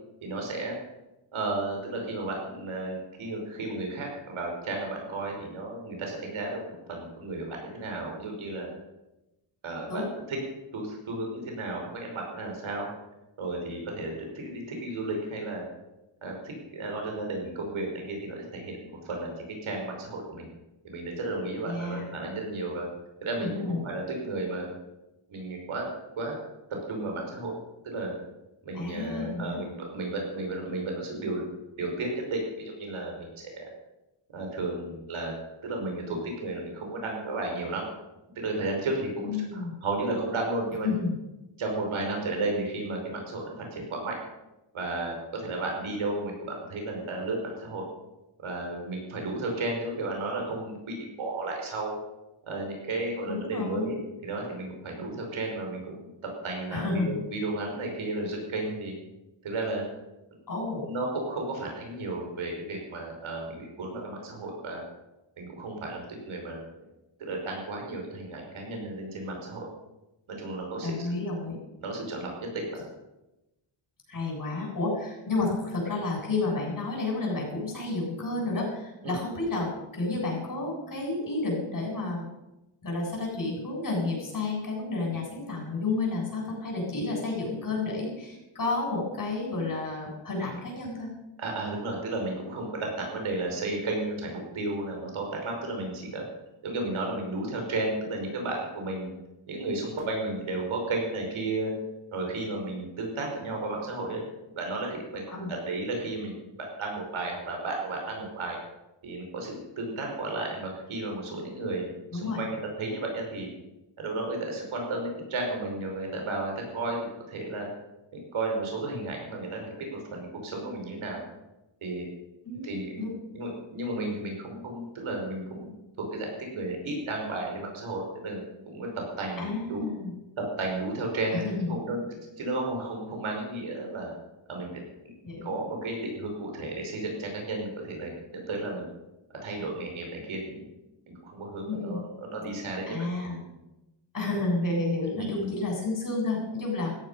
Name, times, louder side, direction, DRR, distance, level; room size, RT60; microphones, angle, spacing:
voice 1, 0.2-0.7 1.3-6.6 6.9-8.7 9.6-10.4 10.7-12.9 13.4-15.6 16.2-20.5 20.8-22.9 23.2-24.7 25.3-25.9 26.2-26.3 26.7-27.6 27.8-28.1 28.6-31.4 31.8-32.4 32.7-33.7 34.3-35.3 35.6-37.8 38.4-40.9 41.6-44.2 44.7-47.8 48.4-52.0 52.4-56.1 56.4-58.9 59.4-59.8 60.9-64.8 65.4-66.6 67.2-69.6 70.3-71.2 71.8-72.6 91.4-96.2 96.6-99.1 99.5-101.7 102.1-104.2 104.5-108.6 109.0-111.9 112.1-113.5 114.0-117.7 118.1-121.2 121.8-122.1 122.6-123.1 123.3-125.7 126.1-129.9 130.4-134.1 134.5-134.7 135.0-135.1 135.4-138.9 139.4-140.6 141.1-143.1 145.1-145.5, right 2 dB, 80° right, 1 dB, 5.6 m, -33 dB
voice 2, 21.7-22.1 23.6-23.8 28.7-29.6 39.2-39.8 40.8-41.1 53.3-54.0 56.7-57.2 60.5-60.9 70.8-71.6 74.1-82.2 82.8-91.1 105.3-105.5 112.1-112.4 122.4-123.1 129.4-130.1 131.3-131.8 135.2-135.5 141.7-142.0 142.9-143.4 144.1-146.9, left 3 dB, 40° left, -1 dB, 7.9 m, -31 dB
16.0 x 13.5 x 5.8 m, 0.97 s
wide cardioid pair, 135°, 48 cm